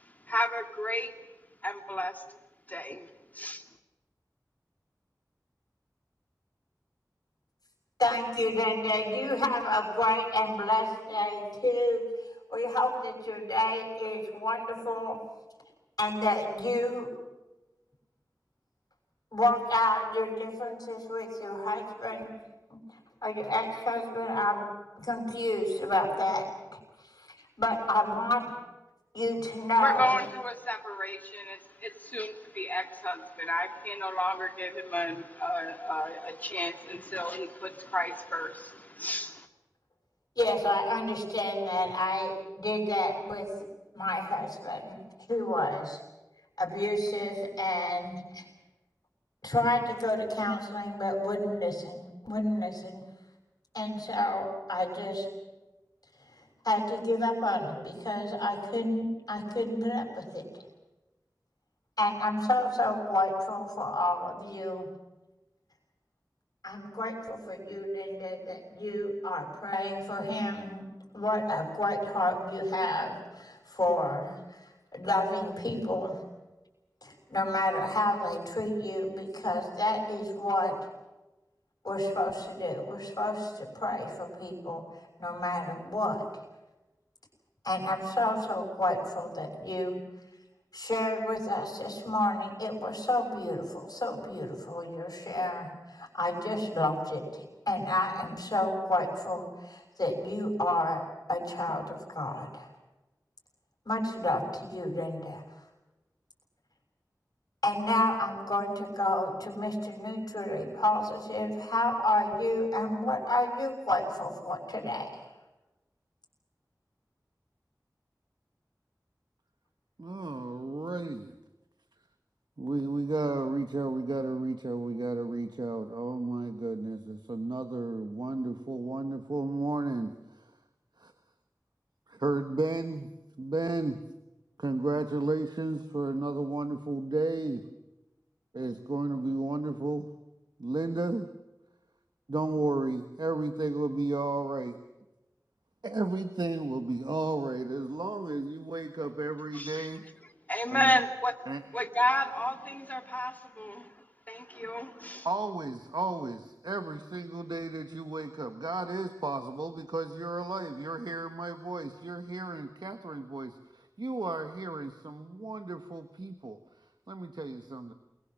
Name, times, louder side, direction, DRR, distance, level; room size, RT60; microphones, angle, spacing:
voice 1, 0.3-1.1 1.6-2.4 2.7-3.6 29.8-39.5 149.5-149.9 150.5-151.4 151.7-153.9 154.3-155.3, left 1 dB, 20° left, 6 dB, 2.8 m, -32 dB
voice 2, 8.0-15.2 16.0-17.1 19.3-22.3 22.7-22.8 23.2-24.6 25.0-28.5 29.1-30.2 40.4-43.5 43.9-45.0 45.3-46.0 46.6-48.4 49.4-53.0 53.7-55.3 56.6-60.5 62.0-64.9 66.6-70.8 71.1-76.2 77.0-80.8 81.8-84.8 85.2-86.3 87.6-90.0 90.7-102.7 103.8-105.4 107.6-115.1, left 1 dB, 65° left, -1 dB, 6.9 m, -30 dB
voice 3, 120.0-121.3 122.6-130.4 131.0-131.1 132.1-133.1 133.4-134.0 134.6-137.6 138.5-140.1 140.6-141.3 142.3-144.8 145.8-150.1 150.7-151.0 151.5-151.6 155.2-166.6 167.1-167.9, right 2 dB, 85° right, 8 dB, 1.4 m, -33 dB
28.5 x 23.0 x 7.7 m, 1.1 s
wide cardioid pair, 45°, 7 cm